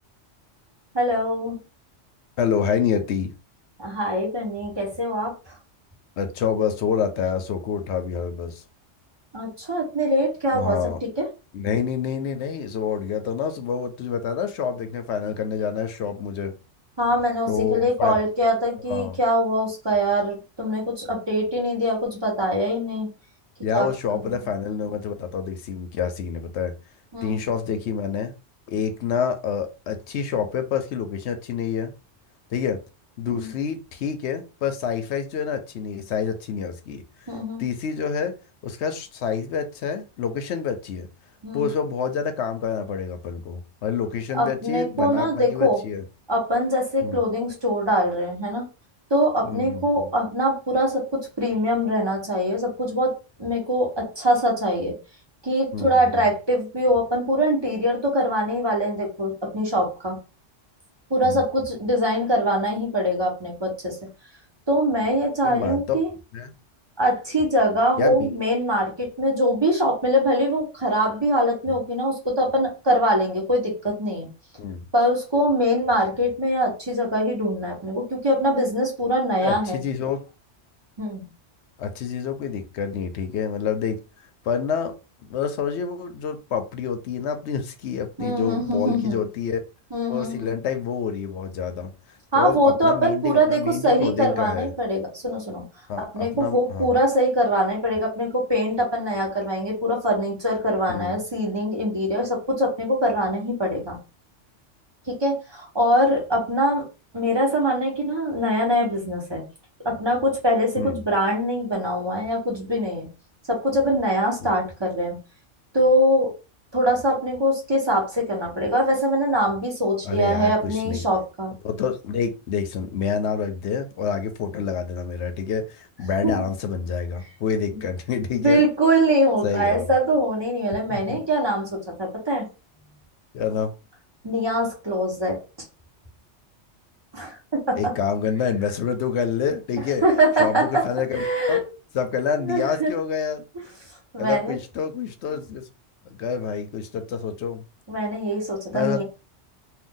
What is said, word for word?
Hello. Hello, हाय नियति। हाय बनी, कैसे हो आप? अच्छा, बस सो रहा था यार, सो को उठा भी यार बस। अच्छा, इतने लेट क्या हुआ? सब हाँ। ठीक है? नहीं नहीं नहीं नहीं नहीं, सुबह उठ गया था ना। सुबह वो तुझे बताया ना, शॉप देखने फाइनल करने जाना है शॉप मुझे। हाँ, मैंने उसी के तो लिए फाइ कॉल किया था कि हाँ। क्या हुआ उसका यार। तुमने कुछ अपडेट ही नहीं दिया, कुछ बताया ही नहीं कि यार क्या वो शॉप है करूँ। फाइनल में, मैं तो बताता हूँ। देख सीन क्या सीन है पता है। तीन हम्म। शॉप्स देखी मैंने। एक ना अ, अच्छी शॉप है पर उसकी लोकेशन अच्छी नहीं है। ठीक है। हम्म। दूसरी ठीक है पर साइज साइज जो है ना अच्छी नहीं है, साइज अच्छी नहीं है उसकी। हम्म। तीसरी जो है, उसका साइज भी अच्छा है, लोकेशन भी अच्छी है। तो हम्म। उसमें बहुत ज़्यादा काम करना पड़ेगा अपन को, और लोकेशन भी अच्छी अपने है, को बना ना बनाई भी देखो, अच्छी है। अपन जैसे हम्म। क्लोथिंग स्टोर डाल रहे हैं है ना, तो अपने हम्म। को हम्म। अपना पूरा सब कुछ प्रीमियम रहना चाहिए, सब कुछ बहुत मेरे को अच्छा सा चाहिए कि हम्म। थोड़ा हम्म। अट्रैक्टिव भी हो। अपन पूरा इंटीरियर तो करवाने ही वाले हैं, देखो अपनी शॉप का पूरा हम्म। सब कुछ डिजाइन करवाना ही पड़ेगा अपने को अच्छे से। तो मैं ये चाह मैं रही हूँ मानता कि हूँ मैं- अच्छी जगह हो, यार भी। मेन मार्केट में जो भी शॉप मिले, भले वो खराब भी हालत में होगी ना, उसको तो अपन करवा लेंगे, कोई दिक्कत नहीं है। हम्म। पर उसको मेन मार्केट में या अच्छी जगह ही ढूंढना है अपने को, क्योंकि अपना बिजनेस पूरा नया है। अच्छी चीज़ हो। हम्म। अच्छी चीज़ों कोई दिक्कत नहीं है, ठीक है, मतलब देख। पर ना, मतलब समझिए वो जो प्रॉपर्टी होती है ना अपनी, उसकी अपनी हम्म। जो हम्म। वॉल की हम्म। जो होती है, हम्म। वो हम्म। सिलन टाइप वो हो रही है बहुत ज़्यादा। हाँ, तो वो तो अपना अपन मेन देख, पूरा अपना देखो मेन जो सही क्लोथिंग का करवाना है। ही पड़ेगा। सुनो सुनो, हाँ अपने को अपना। वो हाँ। पूरा सही करवाना ही पड़ेगा। अपने को पेंट अपन नया करवाएंगे, पूरा फर्नीचर करवाना है, हम्म। सीलिंग इंटीरियर सब कुछ अपने को करवाना ही पड़ेगा। ठीक है। और अपना, मेरा ऐसा मानना है कि ना, नया नया बिजनेस है अपना, कुछ पहले से कुछ हम्म। ब्रांड नहीं बना हुआ है या कुछ भी नहीं है, सब कुछ अपन नया स्टार्ट कर रहे हैं। तो थोड़ा सा अपने को उसके हिसाब से करना पड़ेगा। वैसे मैंने नाम भी सोच अरे लिया है यार कुछ अपनी नहीं। शॉप का। वो तो देख देख सुन, मेरा नाम रख दे और आगे फोटो लगा देना मेरा, ठीक है। ब्रांड आराम से बन जाएगा, कोई दिक्कत नहीं, ठीक है। बिल्कुल नहीं होगा, सही कहा। ऐसा तो होने ही नहीं वाला। मैंने क्या नाम सोचा था पता है? क्या नाम? नियाज क्लोजेट। एक काम करना, इन्वेस्टमेंट तो कर ले, ठीक है। शॉप भी कुछ फाइनल करना, सब करना। नियाज क्यों हो गया यार? मतलब मैंने कुछ तो कुछ तो कर भाई, कुछ तो अच्छा सोचो। मैंने यही सोचा था। यार।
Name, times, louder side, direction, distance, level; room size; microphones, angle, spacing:
voice 1, 0.9-1.6 3.8-5.5 9.3-10.8 11.0-11.2 17.0-23.1 23.7-23.9 24.1-24.5 27.1-27.4 33.3-33.5 37.3-37.6 41.4-41.7 44.3-45.8 46.3-48.7 49.1-53.1 53.4-54.9 55.4-60.2 61.1-64.0 64.7-66.1 67.0-74.3 74.9-79.8 81.0-81.2 88.2-89.2 89.9-90.5 92.3-95.6 96.0-104.0 105.1-106.8 107.1-109.4 109.8-113.1 113.5-115.2 115.7-116.3 116.7-121.5 126.2-126.4 127.7-127.8 128.3-132.4 134.2-135.4 137.1-137.8 140.0-140.8 141.1-141.6 142.4-142.9 144.1-144.6 147.9-149.0, equal, 25° right, 1.1 m, -23 dB
voice 2, 2.4-3.3 6.2-8.6 10.5-11.0 11.5-16.5 17.5-18.2 18.9-19.2 23.6-26.7 27.2-28.3 28.7-31.9 32.5-32.8 33.2-37.3 37.6-38.3 38.6-41.1 41.5-46.0 47.0-47.2 49.4-50.1 55.7-56.3 61.2-61.5 65.4-66.0 66.3-66.5 68.0-68.4 74.6-74.9 79.4-80.2 81.8-85.0 85.3-89.6 90.1-91.9 92.3-94.7 95.9-96.9 100.9-101.2 110.8-111.0 114.4-114.5 120.0-121.0 121.6-128.6 129.4-129.9 130.9-131.3 133.3-133.7 137.7-140.0 140.4-141.6 141.9-143.4 144.2-145.7 146.0-147.6 148.7-149.0, left 7 dB, 70° left, 0.8 m, -27 dB
2.6 x 2.5 x 3.7 m
omnidirectional pair, 1.2 m